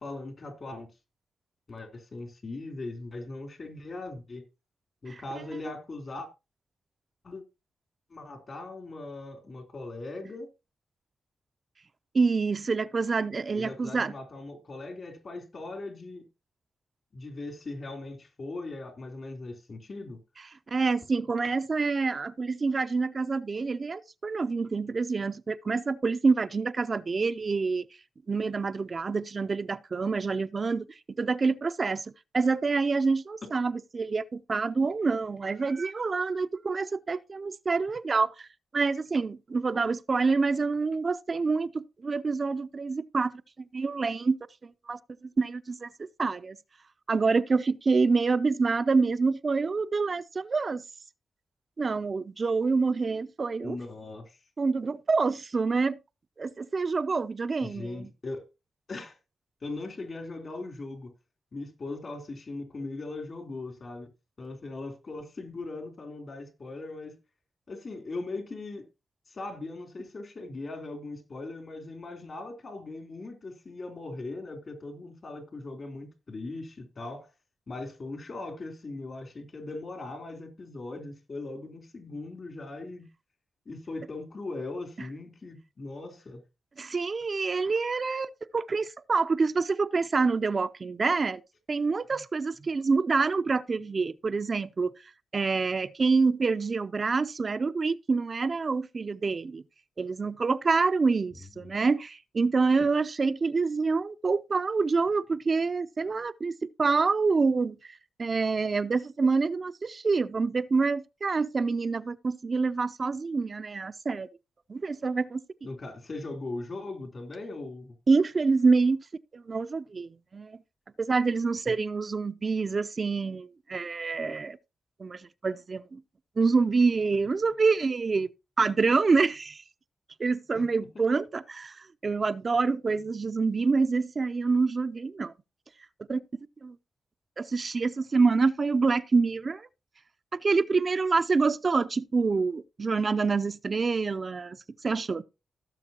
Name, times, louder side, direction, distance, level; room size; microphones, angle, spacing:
voice 1, 0.0-0.9 1.7-4.4 5.0-6.3 7.2-7.4 8.1-10.5 13.5-16.3 17.1-20.2 53.6-54.4 57.6-58.5 58.9-59.2 59.6-61.1 61.5-64.1 64.4-67.2 67.7-68.8 69.3-77.3 77.7-83.1 83.6-86.4 115.6-117.9 130.5-130.7, left 2 dB, 55° left, 3.3 m, -39 dB
voice 2, 12.1-14.1 20.7-27.9 28.3-30.8 31.2-38.5 38.7-43.3 43.7-45.9 46.2-46.6 47.1-50.8 51.8-53.8 54.6-56.0 56.4-58.1 86.8-91.4 91.7-94.9 95.3-99.6 100.0-114.3 114.7-115.4 118.1-119.0 119.3-120.6 121.0-124.6 125.0-126.0 126.4-128.3 128.6-129.6 130.2-135.3 136.1-136.2 136.6-136.8 137.4-139.7 140.4-144.6 144.8-145.2, right 4 dB, 50° right, 0.5 m, -27 dB
16.5 x 6.5 x 2.9 m
cardioid pair, 60°, 0 cm